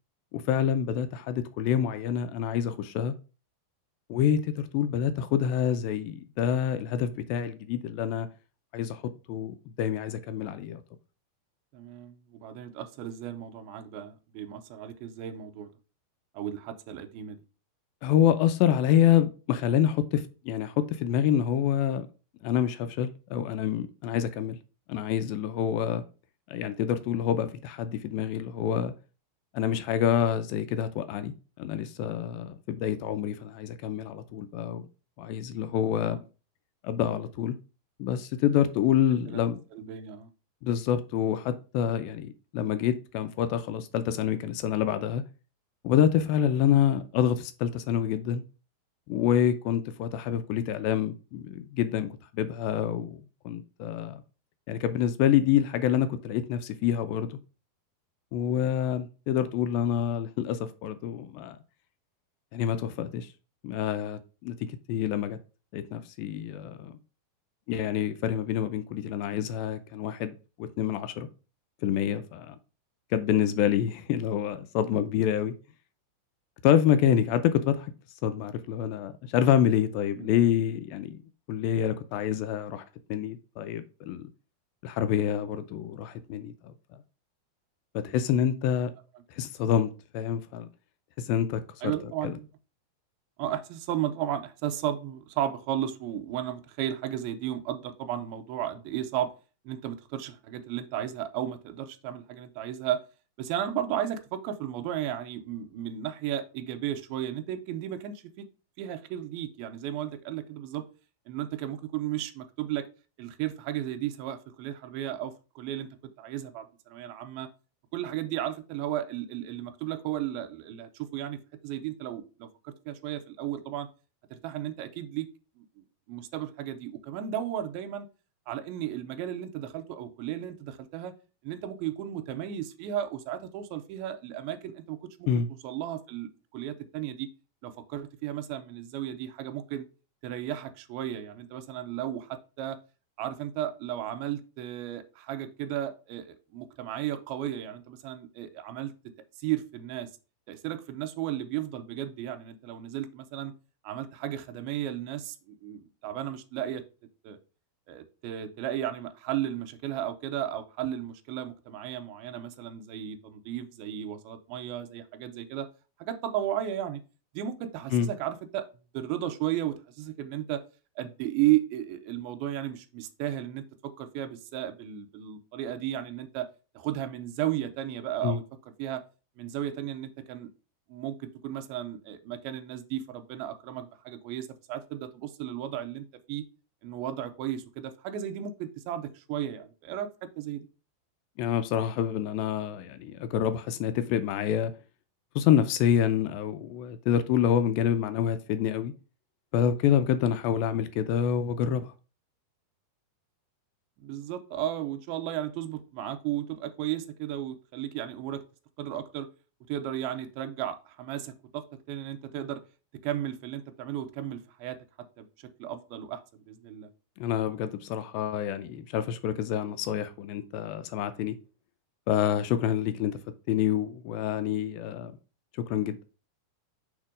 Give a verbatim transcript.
وفعلًا بدأت أحدد كلية معيّنة أنا عايز أخشها، وتقدر تقول بدأت آخُدها زي ده الهدف بتاعي الجديد اللي أنا عايز أحطّه قدّامي، عايز أكمّل عليه يعتبر. تمام، وبعدين اتأثّر إزاي الموضوع معاك بقى، ب مأثّر عليك إزاي الموضوع ده، أو الحادثة القديمة دي؟ هو أثّر عليَّ م خلّاني أحُط ف يعني أحُط في دماغي إن هو أنا مش هافشل أو أنا م أنا عايز أكمّل، أنا عايز اللي هو يعني تقدر تقول اللي هو بقى في تحدّي في دماغي، اللي هو أنا مش حاجة زي كده هتوقّعني، أنا لسه في بداية عُمري، فأنا عايز أكمّل على طول بقى و وعايز اللي هو أبدأ على طول، بس تقدر تقول التفكيرات لم السلبية آه. بالضبط، وحتى يعني لمّا جيت كان في وقتها خلاص تالتة ثانوي كان السنة اللي بعدها، وبدأت فعلًا اللي أنا أضغط في س تالتة ثانوي جدًا، وكنت في وقتها حابب كلية إعلام جدًا كنت حاببها، وكنت يعني كانت بالنسبة لي دي الحاجة اللي أنا كنت لقيت نفسي فيها برضه، وتقدر تقول إن أنا للأسف برضه ما يعني ما اتوفّقتش، ما نتيجتي لمّا جات لقيت نفسي يعني الفرق ما بيني وما بين كليتي اللي أنا عايزها كان واحد واتنين من عشرة في المِيّة فكانت بالنسبة لي اللي هو صدمة كبيرة أوي، كنت واقف مكاني، حتى كنت باضحك من الصدمة، عارف اللي هو أنا مش عارف أعمل إيه طيب، ليه يعني كلية أنا كنت عايزها راحت منّي، طيب ال الحربية برضه راحت منّي، طب ف فتحس إن أنت فاهمك. تحس اتصدمت فاهم، ف تحس إن أنت أيوه اتكسرت أو طبعًا. كده. آه، إحساس الصدمة طبعًا إحساس صدم صعب خالص، و وأنا متخيّل حاجة زي دي ومقدّر طبعًا الموضوع قد إيه صعب إن أنت ما تختارش الحاجات اللي أنت عايزها أو ما تقدرش تعمل الحاجة اللي أنت عايزها، بس يعني أنا برضه عايزك تفكّر في الموضوع يعني م من ناحية إيجابية شوية، إن أنت يمكن دي ما كانش فيك فيها خير ليك، يعني زي ما والدك قال لك كده بالضبط، إنه أنت كان ممكن يكون مش مكتوب لك الخير في حاجة زي دي، سواء في الكلية الحربية أو في الكلية اللي أنت كنت عايزها بعد الثانوية العامة، فكل الحاجات دي عارف أنت اللي هو ال ال اللي مكتوب لك هو ال اللي هتشوفه يعني في حتّة زي دي، أنت لو لو فكّرت فيها شوية في الأول طبعًا هترتاح إن أنت أكيد ليك م مستقبل في الحاجة دي، وكمان دَوّر دايمًا على إن المجال اللي أنت دخلته أو الكلية اللي أنت دخلتها، إن أنت ممكن يكون متميز فيها وساعتها توصل فيها لأماكن أنت ما كنتش ممكن إمم، توصل لها في ال في الكليات التانية دي، لو فكّرت فيها مثلًا من الزاوية دي، حاجة ممكن تريّحك شوية، يعني أنت مثلًا لو حتى عارف أنت لو عملت آه، حاجة كده آآ مجتمعية قوية، يعني أنت مثلًا آآ عملت تأثير في الناس، تأثيرك في الناس هو اللي بيفضل بجد يعني، إن أنت لو نزلت مثلًا عملت حاجة خدمية لناس م تعبانة مش لاقية ت ت ت تلاقي يعني م حل لمشاكلها أو كده، أو حل لمشكلة مجتمعية معيّنة مثلًا زي تنضيف، زي وصلات مَيّة، زي حاجات زي كده، حاجات تطوعية يعني، دي ممكن إمم، تحسّسك عارف أنت بالرضا شوية، وتحسّسك إن أنت قد إيه آآ الموضوع يعني مش مستاهل إن أنت تفكّر فيها بالس بال بالطريقة دي يعني، إن أنت تاخدها من زاوية تانية بقى، أو إمم، تفكّر فيها من زاوية تانية إن أنت كان ممكن تكون مثلًا آآ مكان الناس دي، فربنا أكرمك بحاجة كويسة، فساعتها تبدأ تبُص للوضع اللي أنت فيه إنه وضع كويس وكده، فحاجة زي دي ممكن تساعدك شوية يعني، فإيه رأيك في حتّة زي دي؟ يعني أنا بصراحة حابب إن أنا يعني أجرّبها، حاسس إن هي تفرق معايا خصوصًا نفسيًا أو تقدر تقول اللي هو من الجانب المعنوي هتفيدني أوي، فلو كده بجد أنا هاحاول أعمل كده وأجرّبها. بالضبط آه، وإن شاء الله يعني تضبط معاك وتبقى كويسة كده، وتخلّيك يعني أمورك تستقر أكتر، وتقدر يعني ترجّع حماسك وطاقتك تاني إن أنت تقدر تكمّل في اللي أنت بتعمله، وتكمّل في حياتك حتى بشكل أفضل وأحسن بإذن الله. أنا بجد بصراحة يعني مش عارف أشكرك إزاي على النصايح وإن أنت سمعتني، فشكرًا ليك إن أنت فدتني ويعني آآ شكرًا جدًا.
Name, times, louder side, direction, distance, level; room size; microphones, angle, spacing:
voice 1, 0.3-3.2 4.1-8.3 8.7-9.0 9.3-10.8 18.0-22.1 22.4-24.6 24.9-26.0 26.5-28.9 29.5-31.3 31.6-34.9 35.2-36.2 36.8-37.6 38.0-39.6 40.6-45.2 45.8-48.4 49.1-53.2 53.5-54.2 54.7-57.4 58.3-61.6 62.5-63.3 63.6-65.4 65.7-67.0 67.7-71.3 71.8-72.6 73.1-75.5 76.6-77.9 78.2-81.2 81.5-82.8 83.1-84.3 84.8-86.7 87.9-88.9 89.4-90.7 91.2-91.9 92.2-92.3 135.3-135.5 167.9-168.1 178.2-178.4 191.4-194.7 195.4-198.9 199.5-201.9 217.2-221.4 222.1-223.2 223.5-225.2 225.7-226.0, left 9 dB, 80° left, 2.1 m, -27 dB
voice 2, 11.7-15.7 16.4-17.4 36.1-36.2 39.3-39.4 39.7-40.3 80.2-80.3 91.8-92.5 93.4-99.3 99.7-103.0 103.4-108.5 108.8-110.9 111.3-112.9 113.2-115.9 116.2-117.5 117.9-123.9 124.3-125.3 125.6-128.1 128.5-131.1 131.4-135.3 135.6-137.3 137.6-139.9 140.2-142.8 143.2-148.9 149.4-150.1 150.5-153.5 153.8-156.8 157.2-157.4 157.9-165.7 166.0-167.0 167.3-168.7 168.9-170.6 171.0-176.5 176.8-178.4 178.8-179.0 179.4-180.5 180.9-186.4 186.8-190.7 204.0-208.4 208.8-209.3 209.7-212.6 213.0-214.8 215.2-215.3 215.6-216.9, right 11 dB, 80° right, 2.4 m, -34 dB
6.3 x 3.7 x 4.9 m
omnidirectional pair, 4.6 m